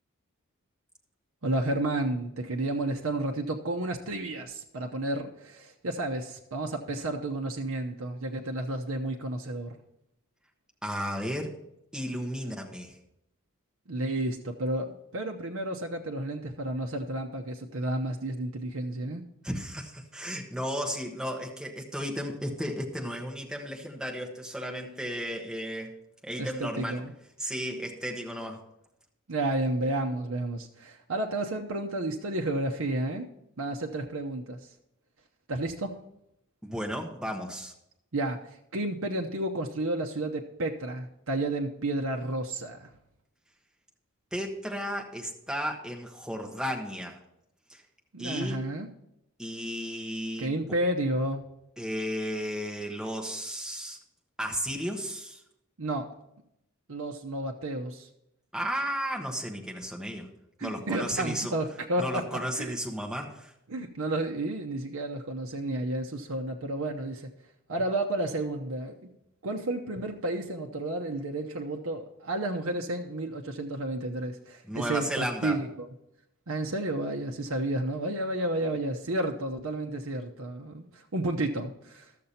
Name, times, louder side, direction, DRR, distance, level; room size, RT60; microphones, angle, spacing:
voice 1, 1.4-9.7 13.9-19.2 26.4-27.1 29.3-33.3 33.6-34.7 35.5-36.0 38.1-42.9 48.1-48.9 50.4-51.4 55.8-56.1 56.9-58.1 60.6-62.2 62.6-62.8 63.7-67.3 67.7-69.0 69.4-75.7 76.5-82.1, right 1 dB, 70° right, 1 dB, 0.8 m, -31 dB
voice 2, 10.8-11.5 11.9-13.0 19.4-25.9 26.2-27.0 27.4-28.6 36.6-37.7 44.3-47.2 47.7-47.8 48.2-48.6 49.4-50.5 51.8-54.0 54.4-55.4 58.5-60.3 60.6-61.5 62.0-63.5 74.7-75.6, equal, 5° right, 0 dB, 1.2 m, -34 dB
13.5 x 6.8 x 4.2 m, 0.81 s
head